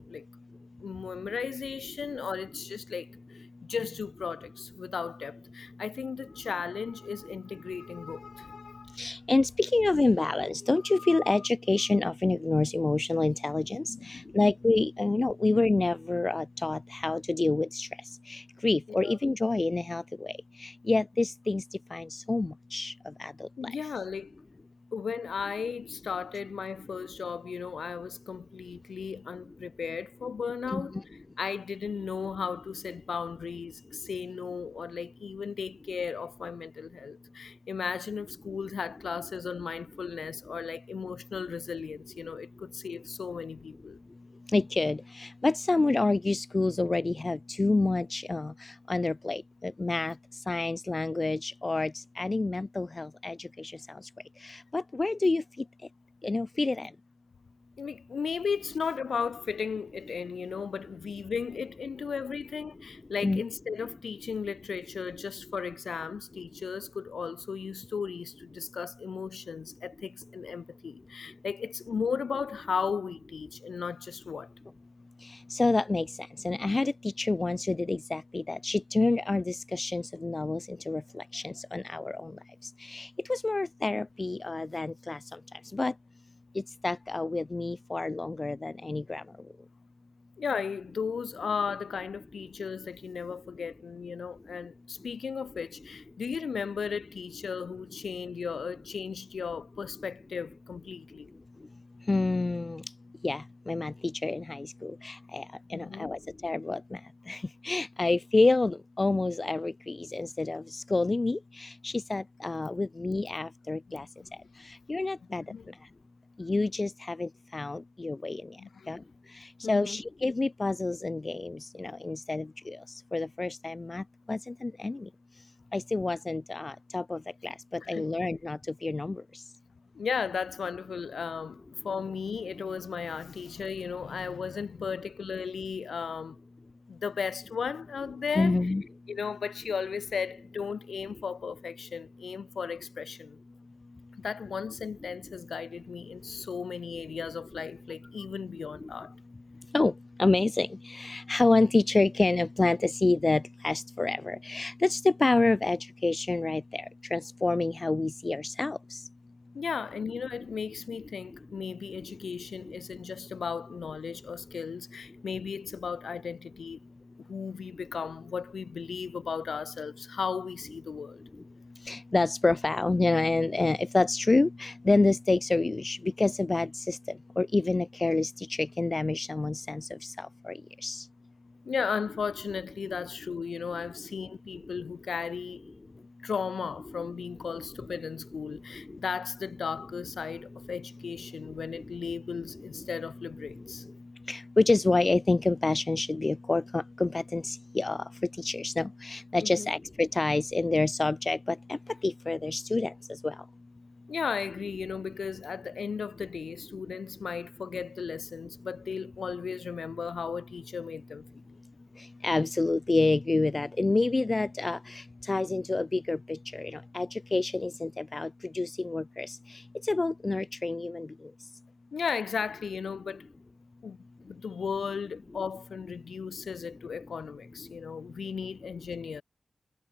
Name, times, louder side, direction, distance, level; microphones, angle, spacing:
voice 1, 0.8-9.0 10.9-11.4 13.9-14.4 19.0-19.2 23.6-24.3 24.9-44.0 57.8-74.5 90.4-101.3 105.7-106.2 113.9-114.3 115.5-115.7 118.6-118.9 119.6-120.0 127.8-128.1 129.9-136.4 136.9-138.7 139.1-143.4 144.2-149.1 159.5-166.8 167.2-171.3 181.6-185.6 186.2-193.9 199.4-199.7 204.1-211.5 221.9-223.3 223.8-224.0 224.2-229.2, left 6 dB, 90° left, 4.2 m, -35 dB
voice 2, 9.0-17.9 18.3-20.0 20.6-21.6 21.9-22.9 23.2-23.5 30.7-30.8 44.5-48.5 48.9-50.1 50.5-51.9 52.2-53.7 54.4-55.4 56.2-56.9 63.2-63.4 75.5-76.1 76.4-76.9 77.2-80.6 80.9-81.0 81.3-82.3 82.8-85.2 85.7-85.9 86.8-89.2 102.1-102.8 103.2-103.9 104.2-105.4 105.7-106.8 107.3-114.0 114.9-115.4 116.4-118.4 118.9-119.0 119.7-122.8 123.1-125.0 125.7-127.5 127.9-129.2 138.4-138.8 149.7-149.9 150.2-156.8 157.1-159.0 171.9-177.0 177.4-180.1 180.5-180.6 180.8-181.0 194.3-198.0 198.4-201.8 202.0-202.9 203.2-203.3 212.2-218.3 218.5-219.4 219.8-221.1, left 3 dB, 45° left, 0.9 m, -28 dB
cardioid pair, 45°, 0 cm